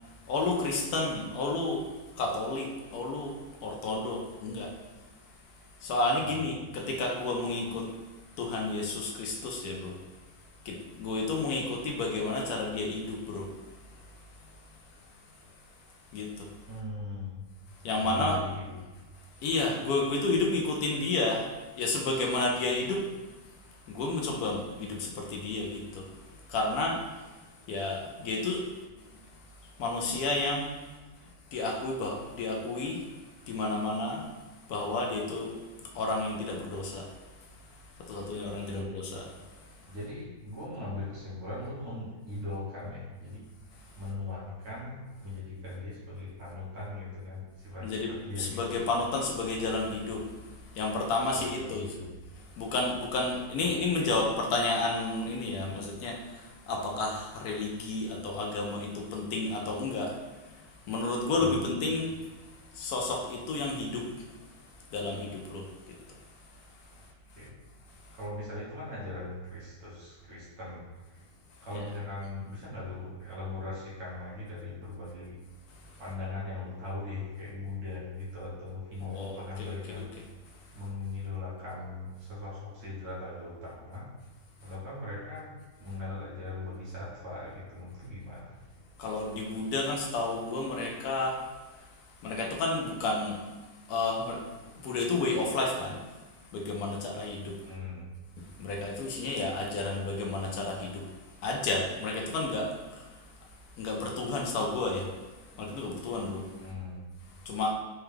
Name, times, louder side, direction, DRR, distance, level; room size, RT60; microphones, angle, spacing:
voice 1, 0.3-1.8 2.2-3.3 3.6-4.7 5.8-7.9 8.4-9.9 10.7-13.5 16.1-16.3 17.8-18.4 19.4-21.4 21.8-23.0 23.9-26.0 26.5-27.0 27.7-28.6 29.8-30.7 31.5-33.0 33.5-34.2 34.7-35.5 35.9-37.0 38.1-39.2 47.8-48.1 48.4-50.2 50.8-51.9 52.6-56.2 56.7-60.1 60.9-62.1 62.8-64.0 64.9-65.6 79.0-80.1 89.0-91.4 92.2-93.4 93.9-94.4 94.8-96.0 96.5-97.5 98.6-101.0 101.4-102.7 103.8-105.0 105.6-106.4 107.5-107.7, left 3 dB, 80° left, 0 dB, 1.1 m, -31 dB
voice 2, 16.7-17.5 18.0-18.8 31.2-31.3 38.6-39.0 39.8-43.5 44.0-48.8 51.3-52.1 53.6-54.1 61.4-61.7 67.0-67.1 67.3-67.6 68.1-71.3 71.6-75.4 76.0-80.2 80.7-84.1 84.6-88.9 97.6-98.1 106.6-107.0, left 3 dB, 50° right, -7 dB, 1.3 m, -40 dB
4.3 x 2.3 x 3.3 m, 1.2 s
omnidirectional pair, 1.7 m